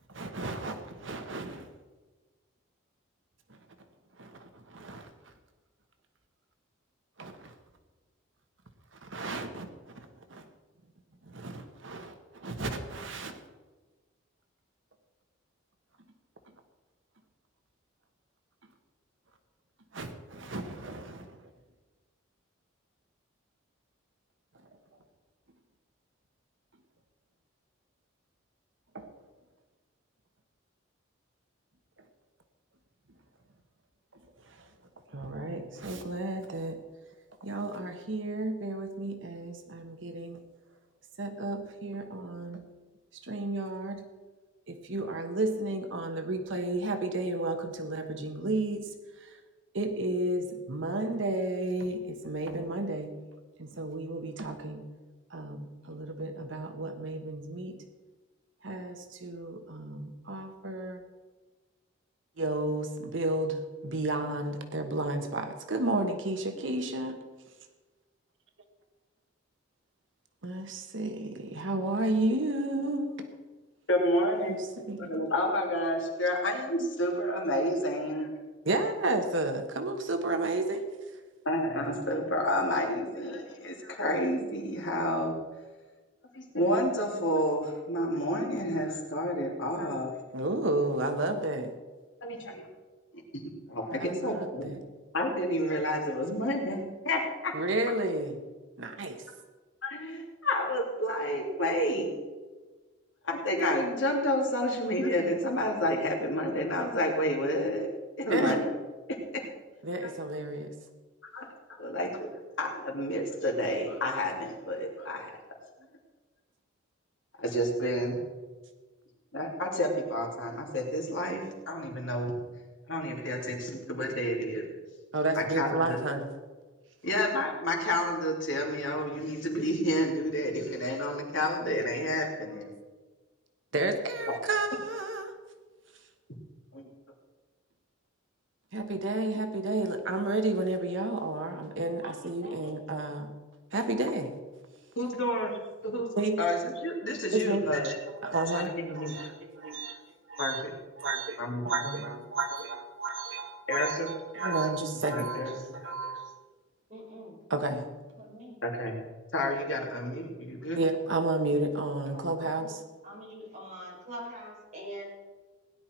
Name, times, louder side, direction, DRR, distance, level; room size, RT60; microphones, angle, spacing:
voice 1, 0.1-1.7 4.2-5.1 7.2-7.5 9.0-10.4 11.2-13.3 19.9-21.4 28.9-29.1 34.6-34.7 35.1-36.8 37.4-40.4 41.2-42.6 43.1-44.1 44.7-48.9 49.2-49.4 49.7-53.1 53.6-54.9 55.3-57.8 58.6-61.0 62.4-67.2 70.4-73.3 74.5-75.3 78.6-80.8 90.3-91.7 93.9-94.8 97.5-98.4 98.8-99.2 108.3-108.6 109.8-110.7 125.1-126.3 133.7-135.3 138.7-143.3 143.7-144.3 146.2-146.4 147.3-150.0 150.3-150.6 151.0-151.4 151.6-156.3 157.5-157.8 160.7-162.8, right 2 dB, 70° right, 6 dB, 1.2 m, -32 dB
voice 2, 73.9-74.6 75.0-78.3 81.4-85.4 86.3-90.2 92.2-92.7 93.3-94.7 95.1-97.6 99.8-102.1 103.2-107.9 108.2-108.6 109.1-109.4 110.0-110.1 111.3-112.2 112.6-115.3 117.4-118.2 119.3-122.3 122.9-124.7 125.4-126.0 127.0-132.7 136.7-136.8 145.0-145.6 145.8-146.1 146.4-147.9 148.5-149.1 150.4-150.7 151.4-151.6 153.7-154.1 155.1-155.5 158.6-159.0 159.3-160.8, equal, 70° left, 0 dB, 2.9 m, -30 dB
voice 3, 142.4-142.7 156.9-157.3 158.2-158.6 162.1-162.5 163.0-165.0, equal, 35° right, -4 dB, 5.1 m, -44 dB
17.5 x 10.5 x 4.6 m, 1.3 s
head